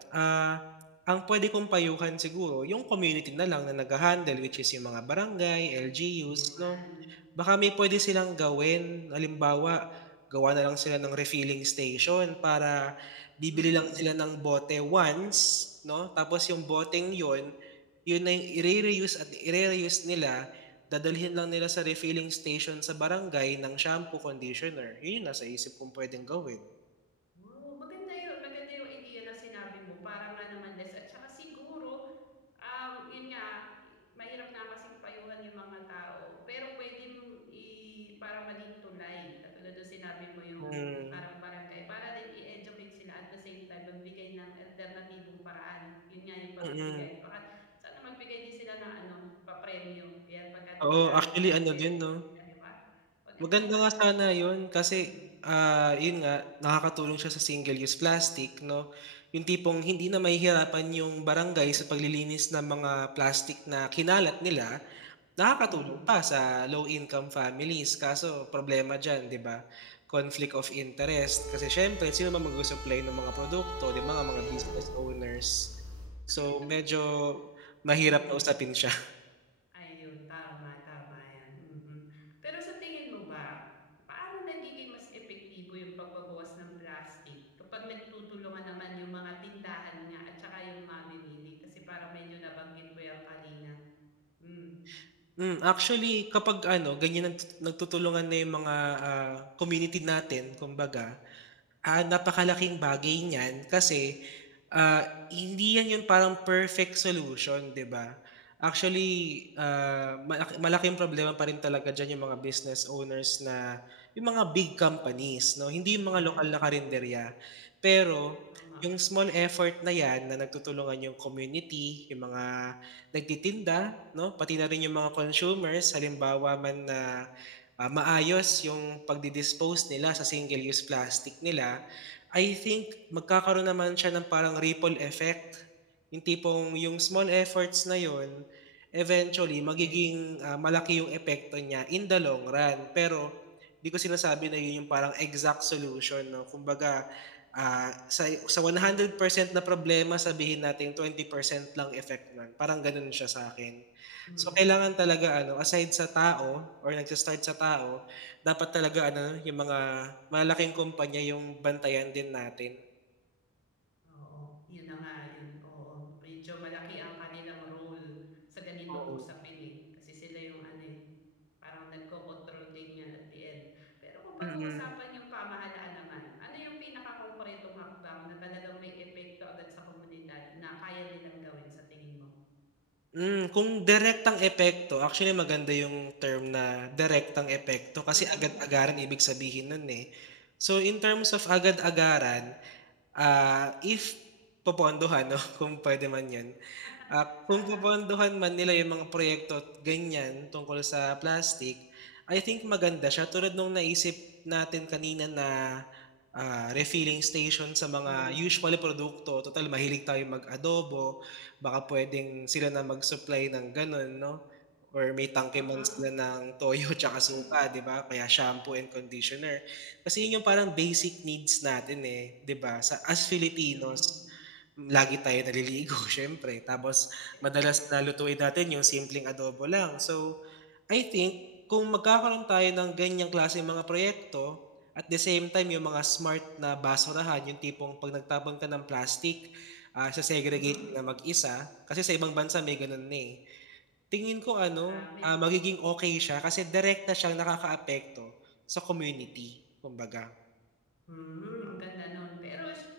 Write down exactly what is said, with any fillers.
Ah, ang puwede kong payuhan siguro yung community na lang na nagha-handle, which is yung mga barangay, L G Us 'no. Baka may puwede silang gawin, halimbawa, gawa na lang sila ng refilling station para bibili lang sila ng bote once 'no, tapos yung boteng yun, yun na yung ire-reuse at ire-reuse nila, dadalhin lang nila sa refilling station sa barangay ng shampoo, conditioner. Yun yung nasa isip kong puwedeng gawin. Wow, maganda yu maganda yung ideya na sinabi mo para nga naman less at saka siguro, um, yun nga, i mahirap nga kasing payuhan yung mga tao, pero puwedeng i parang maging tulay, katulad nung sinabi mo yung Hmm, parang barangay para din i-educate sila at the same time magbigay ng alternatibong paraan. Yun nga yung mm. pagbibigay, baka sana magbigay din sila ng ano, papremyo, 'yan pagka Oo, nakarami actually ano din 'no, sila, 'di ba? Maganda maganda nga yan. sana yun kasi, ah, yun nga, nakakatulong siya sa single-use plastic 'no. Yung tipong hindi na mahihirapan yung barangay sa paglilinis ng mga plastic na kinalat nila, nakakatulong Mm. pa sa low-income families. Kaso problema diyan 'di ba, conflict of interest. Kasi siyempre sino ba magsu-supply ng mga produkto, 'di ba nga mga business owners. So medyo mahirap na Mm. usapin siya. Ayun, tama, tama 'yan, mm. Pero sa tingin mo ba, paano nagiging mas epektibo yung pagbabawas ng plastic kapag nagtutulungan naman yung mga tindahan nga at saka yung mamimili? Kasi parang medyo nabanggit mo 'yan kanina. Hmm, Hmm, actually kapag ano ganyan nagtu nagtutulungan na yung mga, ah, community natin kumbaga, ah, napakalaking bagay niyan kasi, ah, hindi yan yung parang perfect solution 'di ba? Actually, ah, malaki malaking problema pa rin talaga diyan yung mga business owners na yung mga big companies 'no, hindi yung mga lokal 'yan, na karenderya. Pero tama. yung small effort na yan na nagtutulungan yung community, yung mga nagtitinda 'no, pati na rin yung mga consumers halimbawa man na, ah, maayos yung pagdi-dispose nila sa single-use plastic nila, I think magkakaroon naman siya ng parang ripple effect. Yung tipong yung small efforts na yun, eventually Yes, magiging, ah, malaki yung epekto niya in the long run. Pero di ko sinasabi na yun yung parang exact solution 'no. Kumbaga, ah, sa sa one hundred percent na problema sabihin natin twenty percent lang effect nun, parang ganun siya sa'kin. So, mm. kailangan talaga ano, aside sa tao or nagsa-start sa tao, dapat talaga ano, yung mga malalaking kumpanya yung bantayan din natin. Oo, yun na nga yun, oo. Medyo malaki ang kanilang role sa ganitong Oo, usapin, eh, kasi sila yung ano, eh, parang nagkokontrol din 'yan at the end. Pero kung mm. pag-uusapan yung pamahalaan naman, ano yung pinakakonkretong hakbang na talagang may epekto agad sa komunidad na kaya nilang gawin sa tingin mo? Hmm, kung direktang epekto, actually maganda yung term na direktang epekto kasi Mm, agad-agaran ibig sabihin nun, eh. So, in terms of agad-agaran, ah, if popondohan 'no, kung puwede man yun. Ah, kung popondohan man nila yung mga proyekto ganyan tungkol sa plastic, I think maganda siya tulad nung naisip natin kanina na, ah, refilling station sa mga mm, usual produkto, total mahilig tayong mag-adobo, baka puwedeng sila na mag-supply ng gano'n 'no, or may tangke man uh-huh. sila ng toyo tsaka suka 'di ba, kaya shampoo and conditioner. Kasi yun yung parang basic needs natin, eh, 'di ba, sa as Filipinos. Mm, Lagi tayo naliligo siyempre tapos madalas na lutuin natin yung simpleng adobo lang. So, I think kung magkakaroon tayo ng ganyang klaseng mga proyekto, at the same time yung mga smart na basurahan, yung tipong 'pag nagtapon ka ng plastic, ah, ise-segregate mhm, na mag-isa, kasi sa ibang bansa may gano'n na, eh. Tingin ko ano, marami. ah, magiging okey siya kasi direkta siyang nakakaapekto sa community, kumbaga. Hmm, ang ganda nun. Pero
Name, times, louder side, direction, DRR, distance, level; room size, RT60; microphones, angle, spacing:
voice 1, 0.1-0.6 1.1-6.8 7.4-10.0 10.3-17.7 18.1-26.6 40.6-41.2 46.6-47.1 50.8-52.2 53.4-55.1 55.4-75.7 76.3-79.1 94.9-95.0 95.4-97.3 97.6-101.5 101.8-132.8 133.1-135.7 136.1-138.4 138.9-143.3 143.8-154.3 154.6-162.8 168.9-169.2 174.4-174.8 183.1-192.8 193.1-194.1 194.7-204.1 204.5-206.1 206.3-214.4 214.9-230.6 230.9-231.3 231.7-234.6 235.1-243.8 244.1-248.3 248.7-249.6 249.8-250.3, right 5 dB, 50° right, 13 dB, 0.7 m, -29 dB
voice 2, 6.2-7.0 13.5-14.0 27.3-32.1 32.6-33.6 34.1-51.9 52.4-54.4 54.9-55.2 65.6-66.0 74.3-74.9 76.3-76.7 76.9-77.2 77.9-78.4 79.7-83.6 84.1-93.8 94.4-94.7 116.1-116.5 118.5-118.9 139.6-140.0 154.3-154.6 164.0-168.2 168.5-171.0 171.6-182.3 188.1-188.5 196.8-196.9 197.5-197.9 208.0-208.4 215.5-215.9 217.1-217.5 223.6-224.2 227.3-227.8 240.5-240.8 244.8-245.3 251.1-252.8, left 2 dB, 55° left, 2 dB, 6.3 m, -46 dB
sound 1, 71.0-76.1, equal, 70° right, 7.1 m, -39 dB
25.5 x 16.5 x 8.7 m, 1.3 s
head